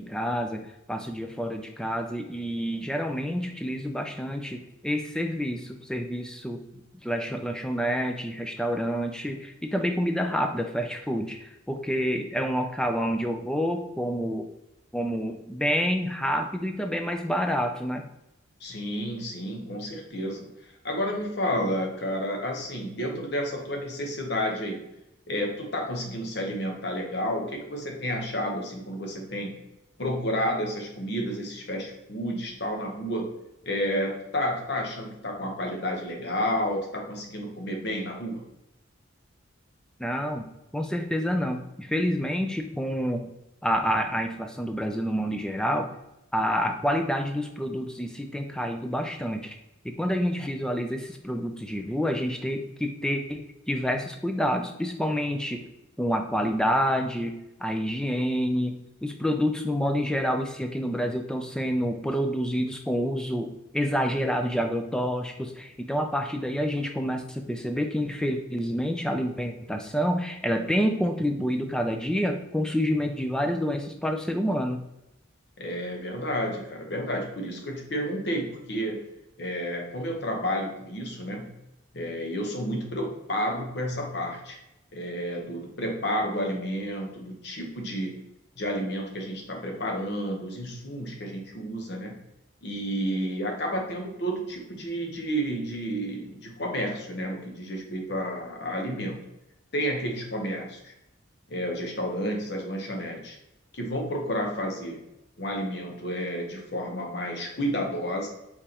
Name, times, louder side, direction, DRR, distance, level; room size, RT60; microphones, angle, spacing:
voice 1, 0.0-6.6 7.0-14.5 14.9-18.1 40.0-43.3 43.6-45.9 46.3-49.6 49.8-55.6 56.0-58.7 59.0-74.8, equal, 5° left, 5 dB, 0.3 m, -28 dB
voice 2, 18.6-24.8 25.3-29.5 30.0-33.3 33.6-38.4 75.6-79.0 79.4-81.5 81.9-84.6 84.9-88.2 88.6-92.2 92.6-99.2 99.7-100.9 101.5-103.4 103.7-105.0 105.4-108.3, equal, 55° left, 1 dB, 0.9 m, -31 dB
5.0 x 3.5 x 2.9 m, 0.89 s
head